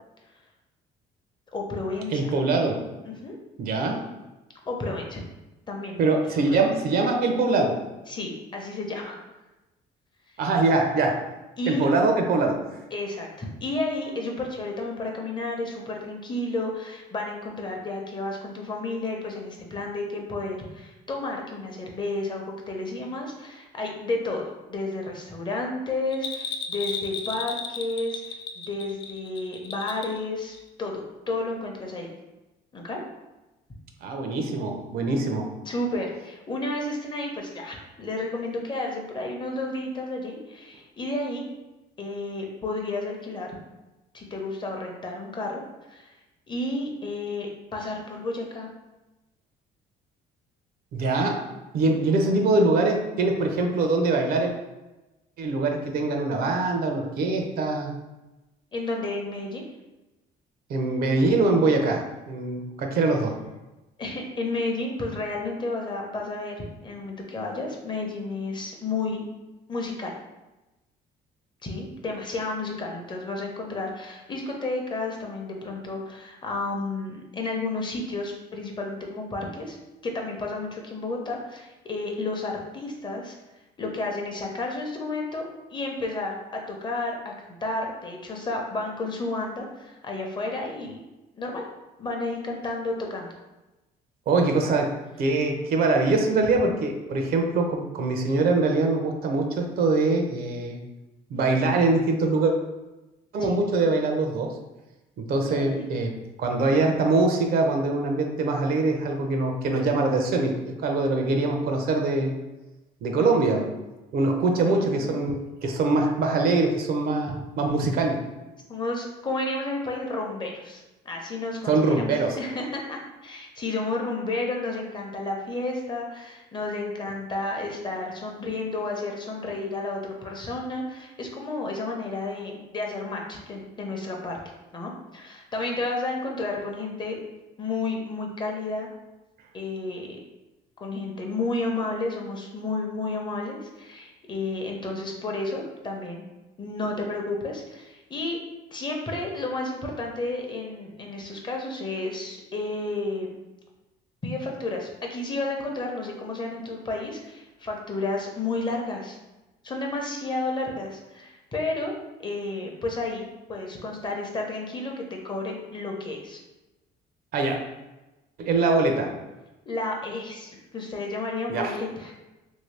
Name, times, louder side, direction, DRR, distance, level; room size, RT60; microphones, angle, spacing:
voice 1, 1.5-2.3 3.0-3.4 4.7-5.2 5.7-6.0 6.3-6.6 8.1-9.2 11.6-11.9 12.9-32.1 32.7-33.0 35.6-41.4 42.0-43.5 44.1-45.6 45.9-46.1 46.5-48.7 58.7-59.6 64.0-66.6 66.8-69.2 69.7-70.1 71.6-79.8 80.0-83.3 83.8-85.5 85.7-91.0 91.4-91.7 92.0-93.3 103.4-103.6 105.5-105.8 114.4-115.2 118.7-122.1 122.4-134.4 134.7-137.2 137.6-138.9 139.5-140.2 140.8-146.2 146.6-148.4 148.7-153.4 154.2-159.2 159.6-161.9 162.2-166.4 169.7-172.2, left 2 dB, 25° left, 1 dB, 0.7 m, -31 dB
voice 2, 2.1-2.8 3.6-4.0 6.0-7.8 10.4-11.2 11.7-12.6 34.0-35.5 50.9-51.4 51.7-54.5 55.4-57.9 60.7-63.4 94.3-100.8 101.3-102.5 103.3-104.5 105.2-106.1 106.4-110.5 110.8-112.3 113.0-113.7 114.1-118.1 121.7-122.4 167.3-167.6 168.4-169.1 171.5-171.7, right 3 dB, 60° right, 3 dB, 0.6 m, -23 dB
Bell, 26.1-30.2 30.5-30.6, left 5 dB, 80° left, 0.4 m, -34 dB
3.0 x 2.7 x 3.2 m, 1.0 s
cardioid pair, 110°, 17 cm